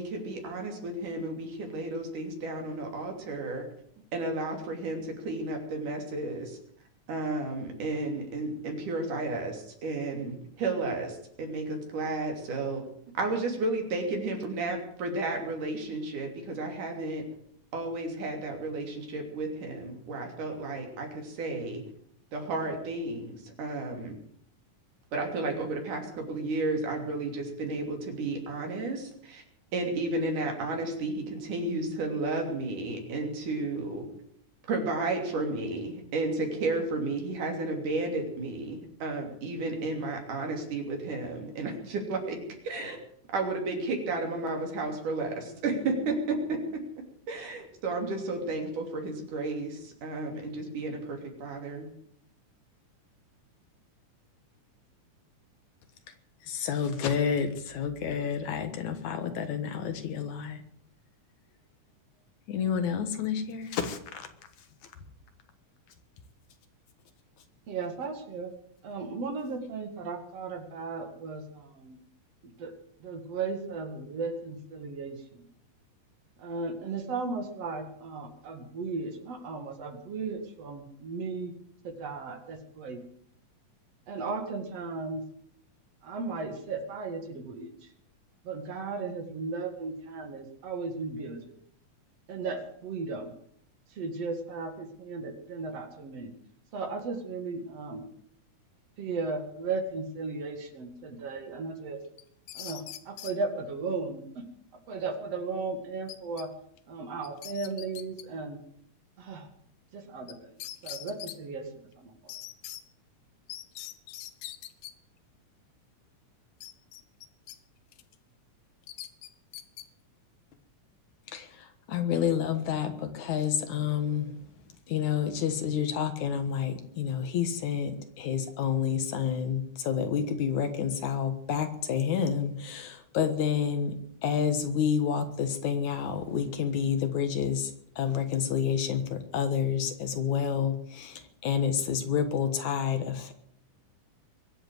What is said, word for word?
could be honest with him and we could lay those things down on the altar and allow for him to clean up the messes um, and, and, and purify us and heal us and make us glad. So I was just really thanking him from that for that relationship, because I haven't always had that relationship with him where I felt like I could say the hard things. Um, but I feel like over the past couple of years, I've really just been able to be honest. And even in that honesty, he continues to love me and to provide for me and to care for me. He hasn't abandoned me, um, even in my honesty with him. And I feel like I would have been kicked out of my mama's house for less. So I'm just so thankful for his grace um, and just being a perfect father. So good, so good. I identify with that analogy a lot. Anyone else want to share? Yes, I should. Um, one of the things that I thought about was um, the, the grace of reconciliation. Uh, and it's almost like um, a bridge, not almost, a bridge from me to God. That's great. And oftentimes, I might set fire to the bridge, but God in his loving kindness always rebuilds it. And that freedom to just have his hand extended out to me. So I just really um, feel reconciliation today. And I just, uh, I pray that for the room. I pray that for the room and for um, our families and uh, just all the things. So reconciliation is on my heart. I really love that because, um, you know, it's just as you're talking, I'm like, you know, he sent his only son so that we could be reconciled back to him. But then as we walk this thing out, we can be the bridges of reconciliation for others as well. And it's this ripple tide of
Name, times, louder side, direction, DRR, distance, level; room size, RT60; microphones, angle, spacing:
voice 1, 0.0-3.7 4.1-6.6 7.1-12.8 13.1-17.2 17.7-21.8 22.3-24.2 25.1-29.4 29.7-34.1 34.6-42.4 42.6-43.0 43.3-46.6 47.3-51.9, right 2 dB, 80° right, 2 dB, 4.6 m, -32 dB
voice 2, 56.4-60.6 62.5-64.3 121.3-124.4 124.9-134.0 134.2-143.3, left 7 dB, 70° left, 9 dB, 2.8 m, -29 dB
voice 3, 67.7-68.5 68.8-72.0 72.4-72.7 73.0-75.5 76.4-81.5 81.8-83.0 84.1-85.2 86.0-87.9 88.4-91.5 92.3-93.3 93.9-96.3 96.7-98.0 99.0-102.0 102.5-104.5 104.9-106.5 106.9-108.6 109.2-109.5 109.9-112.3, right 4 dB, 55° right, 6 dB, 3.0 m, -36 dB
sound 1, 102.2-103.4 106.1-106.5 106.8-106.9 107.2-108.2 110.3-110.4 110.6-111.4 112.3-112.8 113.5-114.9 116.6-117.6 117.9-118.2 118.9-119.9, left 12 dB, 85° left, 2.5 m, -42 dB
22.5 x 8.0 x 7.9 m, 0.67 s
omnidirectional pair, 3.6 m